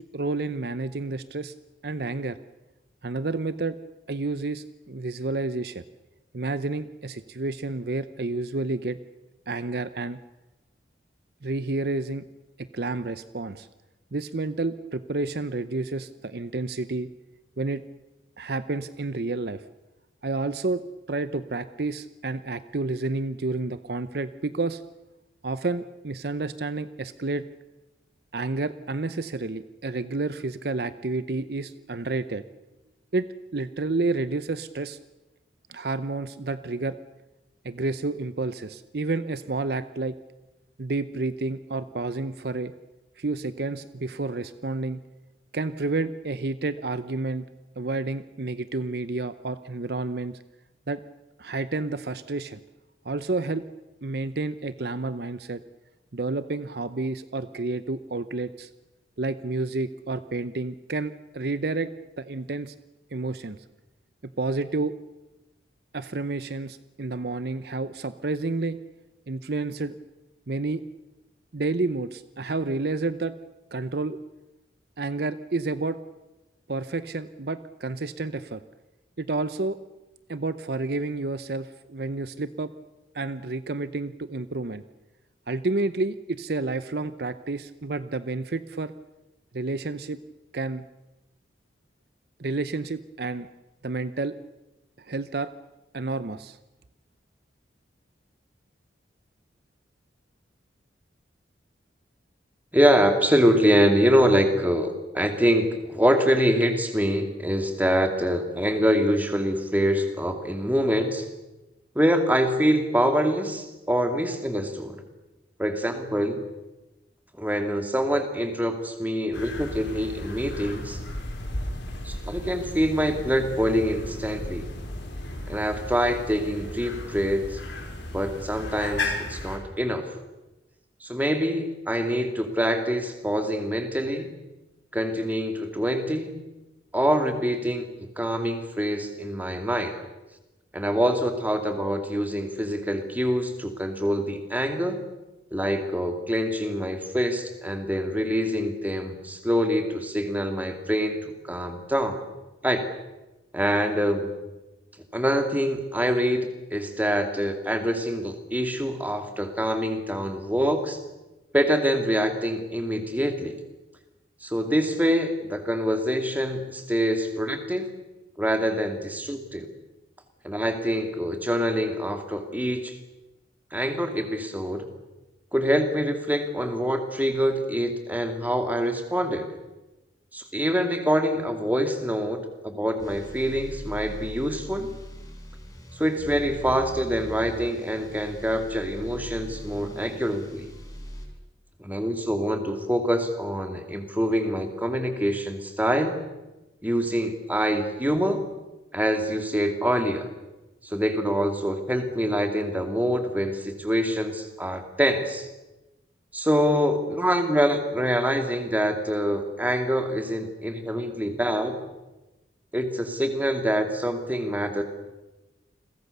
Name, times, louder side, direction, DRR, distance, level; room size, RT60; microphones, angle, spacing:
voice 1, 0.0-1.5 1.8-2.4 3.0-3.7 4.1-5.8 6.3-9.0 9.5-10.2 11.4-12.2 12.6-13.7 14.1-17.1 17.6-17.8 18.4-19.6 20.2-20.8 21.1-24.8 25.4-27.4 28.3-32.4 33.1-33.3 33.5-35.0 35.7-37.0 37.6-40.2 40.8-42.7 43.2-45.0 45.5-47.4 47.8-50.4 50.9-51.0 51.4-52.6 53.0-53.6 54.0-55.6 56.1-58.7 59.2-61.9 62.2-62.7 63.1-63.6 64.2-64.9 65.9-68.8 69.3-69.9 70.5-70.8 71.5-73.3 73.7-74.2 75.0-76.0 76.7-78.6 79.2-79.8 80.3-82.7 83.1-84.8 85.5-88.9 89.5-90.2 90.5-90.8 92.4-93.5 93.8-94.4 95.0-95.5 95.9-96.6, right 3 dB, 60° right, 13 dB, 0.8 m, -30 dB
voice 2, 102.7-111.3 111.9-115.0 115.6-116.4 117.3-121.0 122.0-124.7 125.5-127.6 128.1-130.0 131.0-134.3 134.9-136.3 136.9-140.0 140.7-145.0 145.5-151.2 151.5-152.2 152.6-152.9 153.5-154.3 155.1-161.0 161.5-163.6 164.4-167.9 168.4-169.7 170.4-173.0 173.7-174.9 175.5-179.5 180.3-184.9 186.0-190.7 191.8-196.2 196.8-198.4 198.9-200.3 200.8-205.5 206.3-211.8 212.7-214.8, equal, 10° right, 6 dB, 2.7 m, -25 dB
london waterloo park, 119.3-129.6, left 1 dB, 80° left, 5.8 m, -35 dB
sound 1, 183.0-191.2, equal, 20° left, 5.3 m, -41 dB
29.5 x 22.0 x 6.8 m, 1.0 s
head